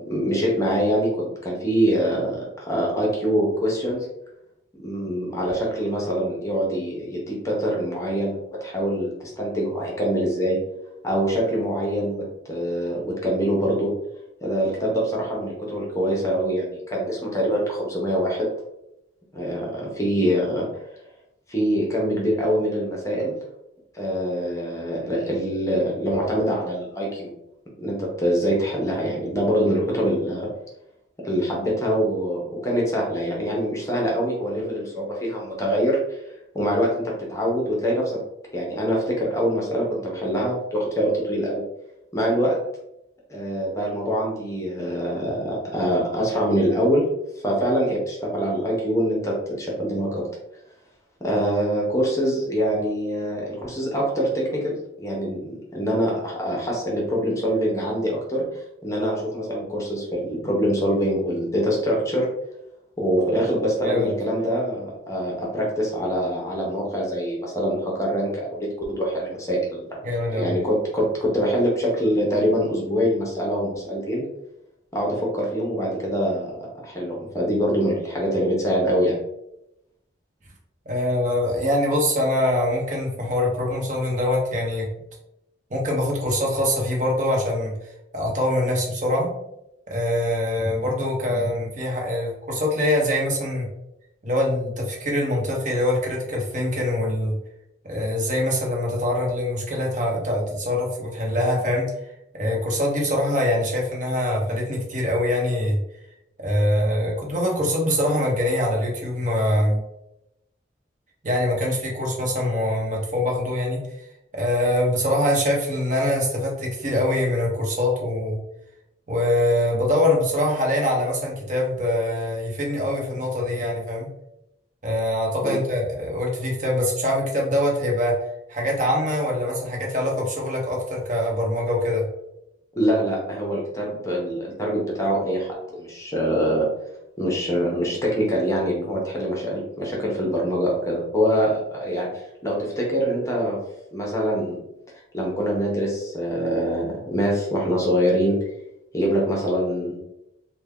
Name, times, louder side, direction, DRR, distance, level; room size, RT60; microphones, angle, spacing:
voice 1, 0.1-4.1 4.8-8.3 8.6-10.6 11.0-13.9 14.4-18.5 19.3-20.7 21.5-23.3 23.9-27.3 27.8-30.5 31.2-36.2 36.5-38.2 38.5-41.6 42.1-42.6 43.3-47.0 47.4-50.3 51.2-54.8 55.0-62.3 63.0-69.9 70.3-74.2 74.9-76.5 76.8-79.2 125.4-125.6 132.7-136.7 137.2-143.6 143.9-144.6 145.1-148.4 148.9-150.0, equal, 15° left, -3 dB, 0.7 m, -24 dB
voice 2, 70.0-70.5 80.9-84.9 85.7-87.7 88.1-89.3 89.9-93.7 94.2-97.3 97.8-101.9 102.3-105.8 106.4-109.8 111.2-113.8 114.3-118.4 119.1-124.1 124.8-128.1 128.5-132.0, left 1 dB, 45° right, -1 dB, 0.9 m, -23 dB
3.4 x 2.2 x 3.5 m, 0.85 s
head